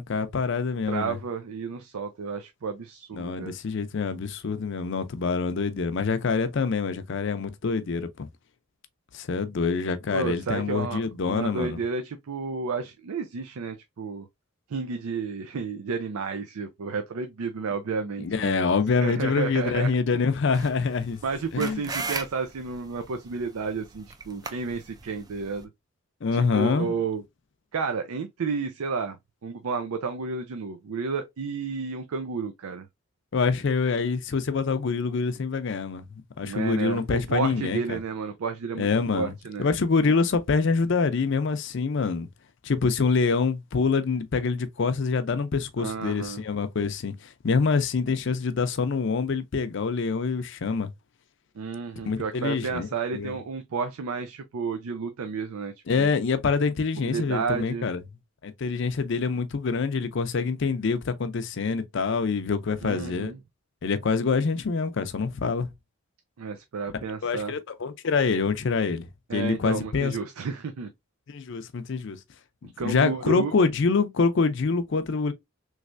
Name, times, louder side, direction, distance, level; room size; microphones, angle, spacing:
voice 1, 0.0-1.2 3.1-8.3 9.1-11.8 18.2-21.2 21.5-21.9 26.2-26.9 33.3-38.0 38.8-39.3 39.6-42.3 42.6-50.9 52.1-53.4 55.9-58.0 58.4-63.3 63.8-65.7 67.2-70.2 71.3-72.2 72.6-75.3, left 4 dB, 55° left, 0.5 m, -26 dB
voice 2, 0.9-3.5 10.1-14.3 14.7-18.7 19.0-19.9 20.5-20.6 21.2-25.7 26.3-27.2 27.7-29.2 29.4-32.9 36.4-38.9 39.1-39.7 45.8-46.4 51.6-56.1 57.1-57.9 62.8-63.4 66.4-67.5 69.3-70.9 72.8-73.5, right 5 dB, 80° right, 0.4 m, -31 dB
sound 1, 20.5-25.6, right 3 dB, 15° right, 0.3 m, -38 dB
3.2 x 3.2 x 2.5 m
head